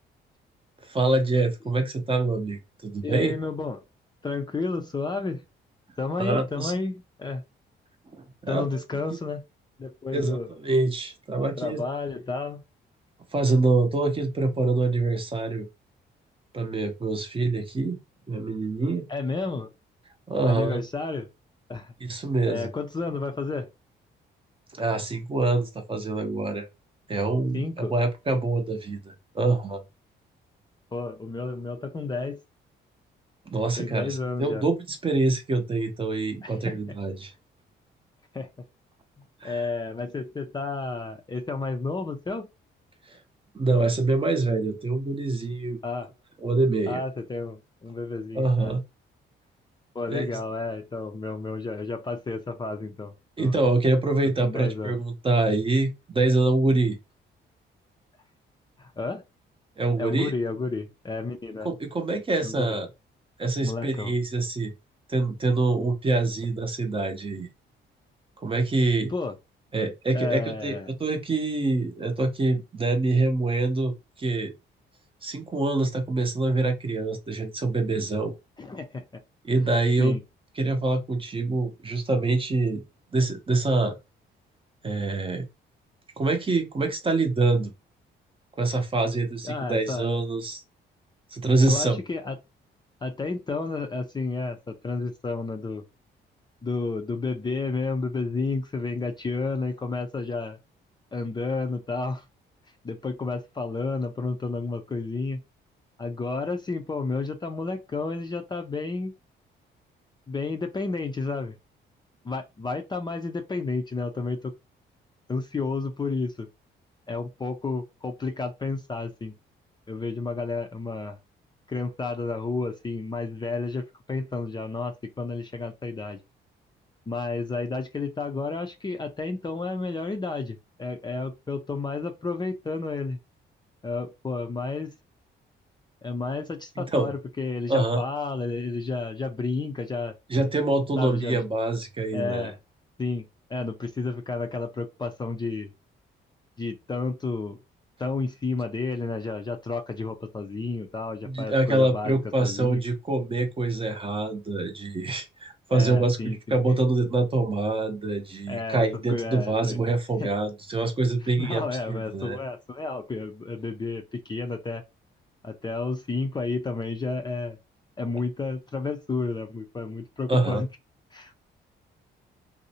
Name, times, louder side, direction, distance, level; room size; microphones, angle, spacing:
voice 1, 0.8-3.3 6.2-6.7 8.1-8.7 9.1-9.2 10.1-11.8 13.3-15.7 16.5-18.0 18.3-19.0 20.3-20.8 22.0-22.7 24.8-26.7 27.1-29.8 33.5-37.3 39.4-39.7 43.1-43.2 43.5-45.8 46.4-47.0 48.3-48.8 50.1-50.3 53.4-57.0 59.8-60.3 61.6-62.9 63.4-64.7 65.1-67.5 68.4-69.1 69.7-74.5 75.2-78.3 79.4-80.2 80.6-82.8 83.1-84.0 84.8-85.5 86.2-87.7 88.6-90.6 91.3-92.0 136.8-137.1 137.7-138.0 140.3-142.5 151.2-162.4 170.3-170.6, right 2 dB, 25° right, 0.7 m, -25 dB
voice 2, 3.0-3.8 4.2-5.4 6.0-7.4 8.5-9.4 9.8-10.5 11.6-12.6 19.1-19.7 20.5-21.3 21.7-21.9 22.4-23.7 27.5-27.9 30.9-32.4 33.8-34.6 36.4-36.8 38.3-38.5 39.4-42.5 45.8-46.1 46.9-48.7 49.9-53.5 54.4-55.0 58.8-59.2 60.0-61.7 62.4-62.8 63.6-64.1 69.1-69.4 70.1-70.9 78.6-79.0 80.0-80.2 89.4-90.1 91.6-92.4 93.0-95.8 96.6-100.6 101.1-102.3 102.8-105.4 106.0-109.1 110.3-111.6 112.2-114.5 115.3-116.5 117.1-119.3 119.9-121.2 121.7-126.2 127.1-133.2 133.8-134.9 136.0-140.1 141.0-141.4 142.1-142.6 143.0-143.2 143.5-145.7 146.6-147.6 148.0-152.8 155.7-156.6 158.5-159.8 160.2-160.3 161.4-164.8 165.4-167.6 168.0-170.7 171.1-171.4, left 3 dB, 20° left, 0.5 m, -31 dB
2.6 x 2.0 x 2.8 m
cardioid pair, 90°, 20 cm